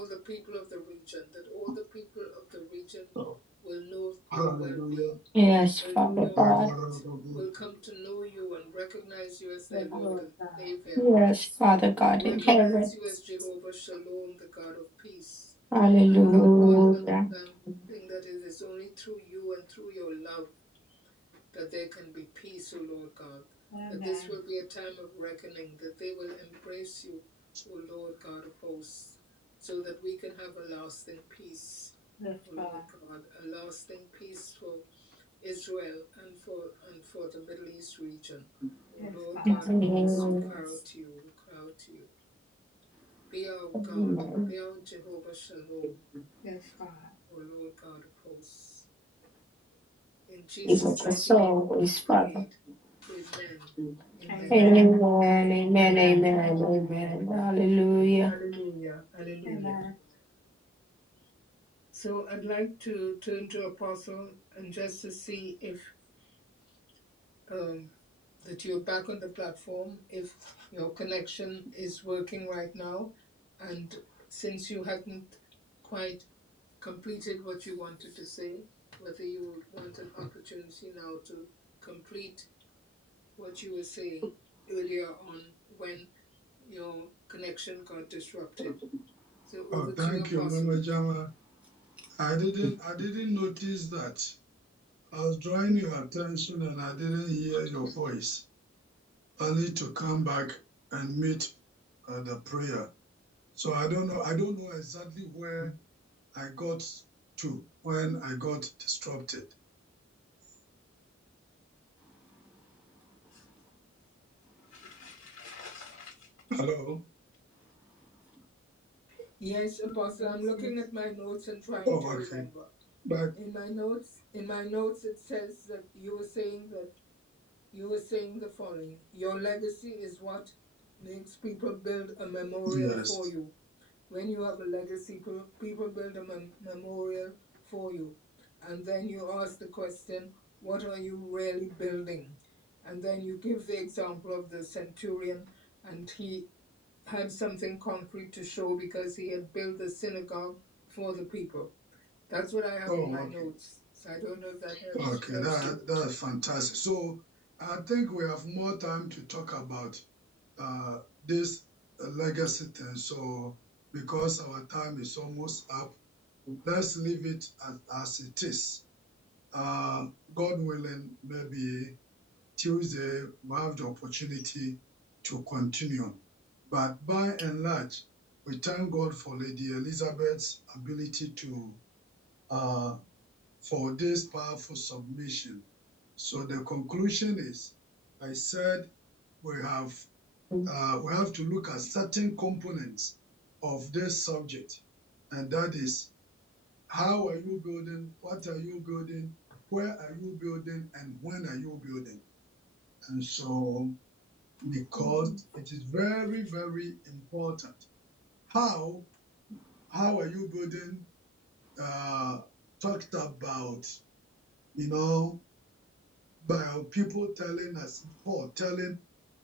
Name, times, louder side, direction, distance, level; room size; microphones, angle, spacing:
voice 1, 0.0-3.1 3.6-5.2 5.8-6.4 7.3-10.3 10.6-11.0 12.1-15.5 16.1-17.0 17.3-20.5 21.5-23.4 23.9-27.2 27.6-29.1 29.6-31.9 32.5-32.8 33.1-38.4 38.9-42.1 43.3-44.2 44.5-46.0 47.3-48.8 50.3-51.5 52.0-52.5 53.0-53.7 54.2-54.7 55.6-56.0 56.8-57.3 58.2-59.7 61.9-65.9 67.5-67.9 68.4-73.1 73.6-75.2 75.8-76.1 76.8-78.6 79.0-81.4 81.8-82.3 83.4-84.3 84.7-86.1 86.6-88.7 89.5-90.8 96.8-96.9 97.5-97.9 119.1-122.7 123.4-124.0 124.3-126.9 127.7-130.4 131.0-133.5 134.1-137.3 137.7-138.1 138.6-140.3 140.6-142.3 142.8-146.4 147.1-150.6 150.9-151.7 152.3-155.8, right 1 dB, 25° left, 1.1 m, -39 dB
voice 2, 4.3-5.2 6.4-7.4 89.7-91.3 92.2-94.4 95.1-98.4 99.4-100.6 100.9-101.5 102.1-102.9 103.6-105.8 106.3-107.0 107.4-109.4 116.5-117.0 121.9-122.5 123.0-123.3 132.7-133.2 152.9-153.3 154.9-157.2 157.6-160.0 160.6-161.6 162.0-163.5 163.9-165.9 166.6-168.8 169.5-171.9 172.6-174.7 175.2-176.1 176.7-178.0 178.5-181.7 182.5-183.1 183.6-185.6 186.2-187.7 188.2-188.9 189.4-190.0 190.7-193.1 193.6-194.8 195.3-196.1 196.9-199.3 199.7-202.2 203.0-203.9 204.6-207.7 208.5-209.0 209.9-211.1 211.8-212.5 212.8-214.0 214.7-215.4 216.4-218.9, right 2 dB, 50° right, 0.7 m, -33 dB
voice 3, 5.3-6.7 11.0-12.9 15.7-17.3 17.7-17.8 39.4-40.6 43.9-44.5 50.6-52.4 53.8-53.9 54.5-58.3 105.6-105.7 166.5-166.6 190.5-190.7, equal, 5° right, 0.7 m, -22 dB
voice 4, 9.7-10.7 15.9-16.4 23.7-24.4 32.2-32.9 39.0-39.7 46.4-47.2 54.2-54.9 55.2-55.4 55.7-56.3 59.4-59.9 113.3-113.4 114.7-116.3 119.8-119.9 120.2-120.7 197.2-197.6 204.9-205.4, left 2 dB, 80° left, 0.8 m, -40 dB
2.2 x 2.2 x 2.6 m
head